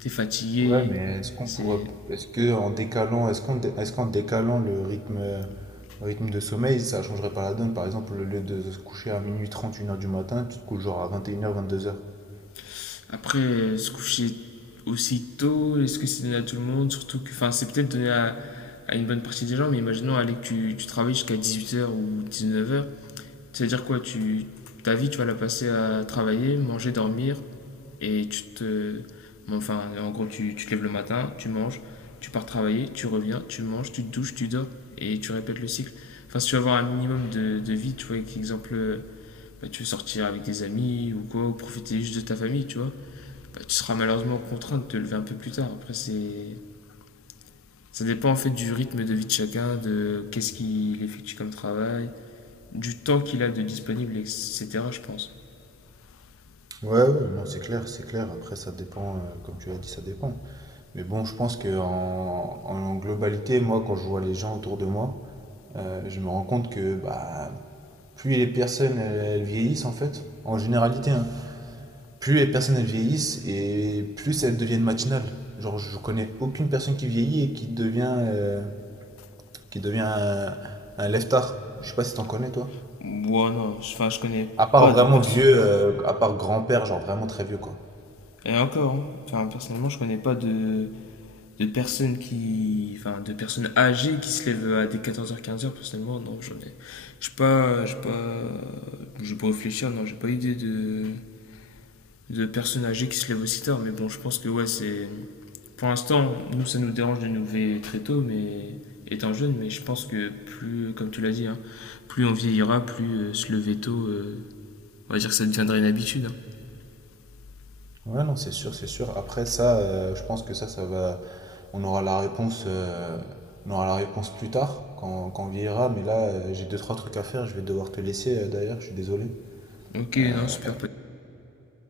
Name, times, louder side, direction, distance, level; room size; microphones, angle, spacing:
voice 1, 0.0-0.9 1.5-1.9 12.6-14.4 14.9-23.0 23.5-24.5 24.8-27.5 28.0-29.1 29.5-31.8 32.2-39.0 39.6-43.0 43.5-46.6 47.9-52.1 52.7-55.3 59.7-59.9 83.0-84.5 84.8-85.3 88.4-90.9 91.6-101.2 102.3-105.3 105.8-108.8 109.1-114.4 115.1-116.4 129.9-130.9, left 4 dB, 70° left, 0.7 m, -27 dB
voice 2, 0.6-5.7 6.0-12.0 56.7-65.2 65.7-67.6 68.2-71.8 72.2-78.8 79.7-82.7 84.6-87.8 118.1-123.4 123.7-129.4 130.2-130.9, right 1 dB, 15° right, 0.6 m, -26 dB
25.5 x 23.0 x 7.4 m
head